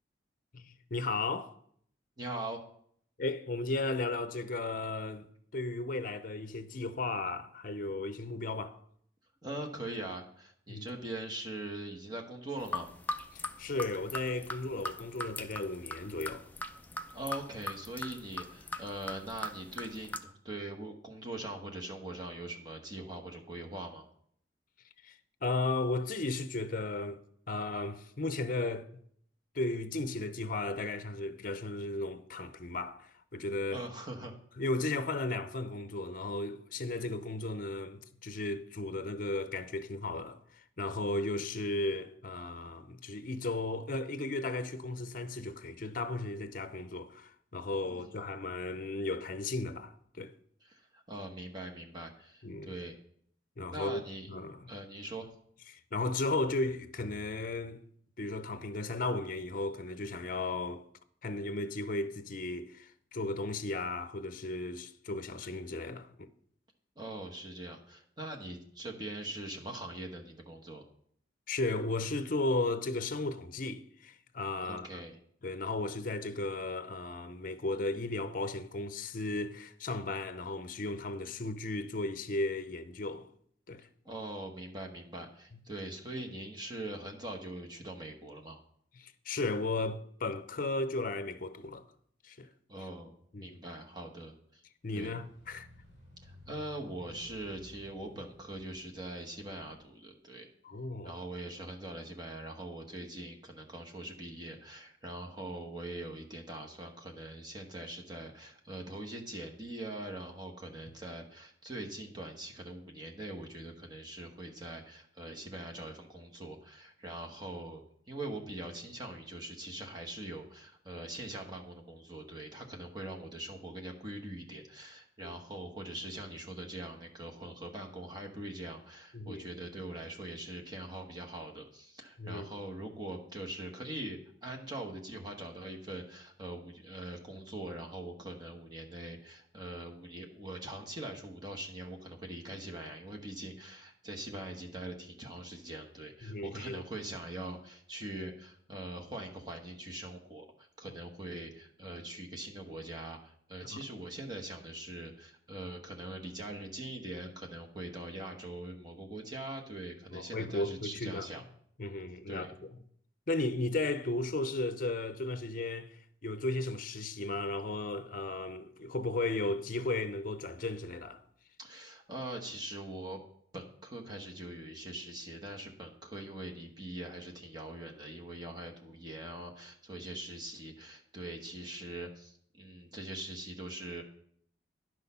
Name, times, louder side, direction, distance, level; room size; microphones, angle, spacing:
voice 1, 0.5-1.5 3.2-8.8 10.7-10.9 13.3-16.5 25.0-28.9 29.5-33.8 34.6-50.3 52.4-52.7 53.6-54.0 54.3-54.7 55.7-57.8 58.2-60.9 61.2-66.3 71.5-75.0 75.4-83.3 83.7-83.9 89.0-91.9 92.2-92.5 93.3-93.6 94.8-95.7 100.6-101.1 125.2-125.3 129.1-129.4 132.2-132.5 146.2-146.8 153.7-153.8 160.1-161.3 161.8-162.5 163.3-171.2, left 2 dB, 50° left, 0.7 m, -35 dB
voice 2, 2.2-2.6 9.4-12.9 17.1-24.1 33.7-34.3 47.9-48.2 50.6-52.9 53.7-54.3 54.7-55.3 67.0-70.8 74.6-75.2 84.0-88.6 92.7-94.6 94.9-95.1 96.2-100.5 101.0-117.8 118.1-161.4 162.3-162.5 171.6-173.2 173.5-184.0, right 1 dB, 25° right, 1.1 m, -42 dB
sound 1, 12.6-20.2, left 2 dB, 10° left, 0.4 m, -40 dB
sound 2, 94.9-99.8, left 1 dB, 40° right, 4.4 m, -56 dB
10.5 x 6.3 x 5.5 m
head